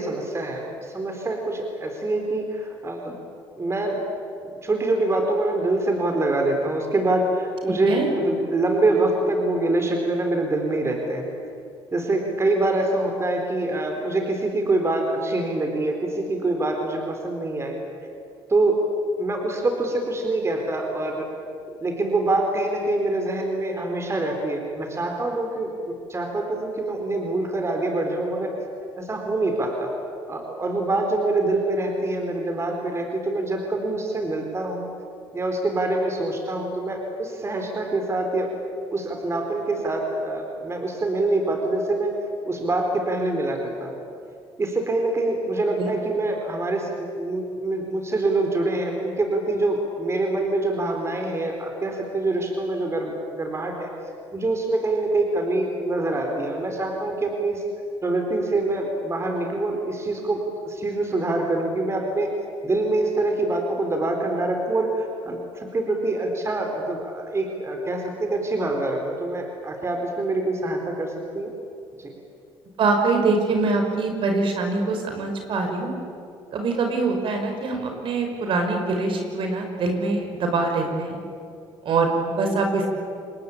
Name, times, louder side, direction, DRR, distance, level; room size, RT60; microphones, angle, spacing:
voice 1, 0.0-3.2 3.6-4.1 4.4-11.3 11.9-17.8 18.5-18.8 19.2-21.3 21.7-28.5 28.9-30.0 30.3-34.9 35.3-38.5 38.9-42.1 42.4-43.9 44.6-53.9 54.3-57.6 58.0-62.3 62.6-71.5 72.0-72.1, right 2 dB, 25° right, 3 dB, 4.2 m, -25 dB
voice 2, 72.8-75.9 76.5-81.2 81.8-82.9, right 3 dB, 60° right, 4 dB, 5.7 m, -24 dB
28.5 x 21.0 x 8.8 m, 2.4 s
cardioid pair, 90°, 10 cm